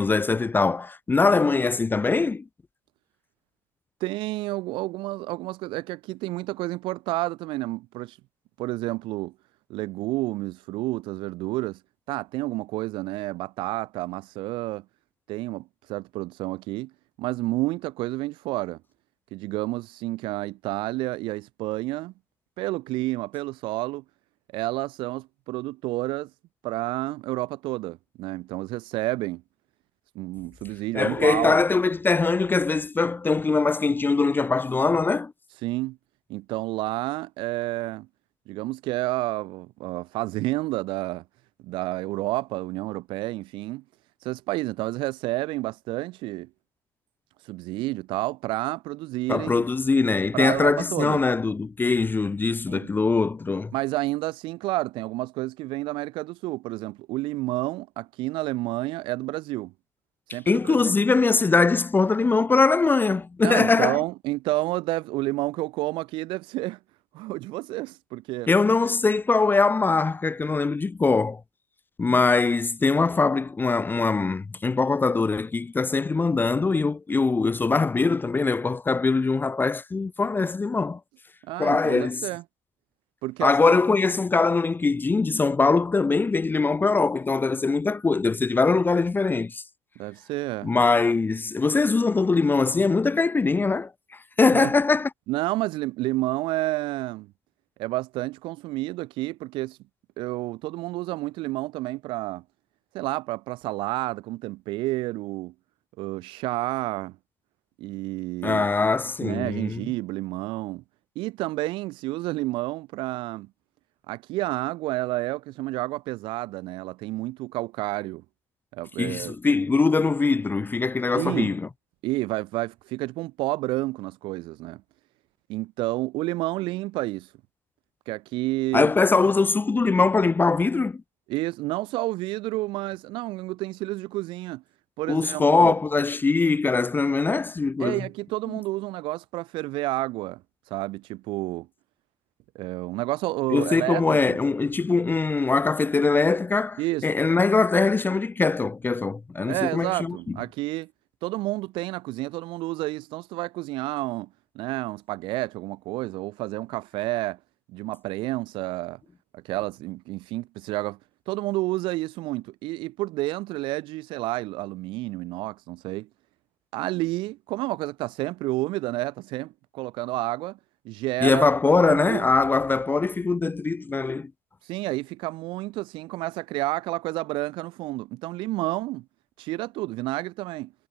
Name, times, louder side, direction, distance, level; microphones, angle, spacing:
voice 1, 0.0-2.4 30.9-35.3 49.3-53.7 60.5-64.0 68.5-71.4 72.0-81.0 81.6-82.2 83.4-89.6 90.6-93.9 94.4-95.1 108.4-109.8 119.0-121.7 128.7-131.0 135.1-138.0 138.5-138.6 143.5-150.2 171.2-174.3, left 4 dB, 20° left, 0.7 m, -22 dB
voice 2, 4.0-8.2 8.6-9.3 9.7-11.8 12.1-14.8 15.3-16.9 17.2-18.8 19.3-22.1 22.6-24.0 24.5-26.3 26.6-29.4 30.1-31.6 35.6-36.0 36.3-38.1 38.5-41.2 41.6-43.8 44.2-46.5 47.5-49.7 50.3-51.2 52.7-52.9 53.7-59.7 60.3-60.8 63.4-66.8 67.1-68.5 81.4-82.4 83.2-83.8 90.0-90.7 94.5-94.7 95.3-97.3 97.8-99.8 100.2-102.4 102.9-105.5 106.0-107.2 107.8-108.7 109.2-110.8 111.1-113.5 114.1-118.2 118.7-119.3 121.1-121.5 122.0-124.8 125.5-127.3 128.1-128.9 131.3-134.6 135.0-135.7 137.8-140.4 140.7-141.7 142.5-144.4 146.8-147.1 149.5-150.9 151.2-154.3 154.5-157.4 157.7-159.0 159.3-161.0 161.3-166.1 166.7-170.6 170.8-171.4 171.9-172.3 174.7-179.1 179.4-180.7, right 19 dB, 60° right, 1.2 m, -30 dB
figure-of-eight pair, 50°, 10 cm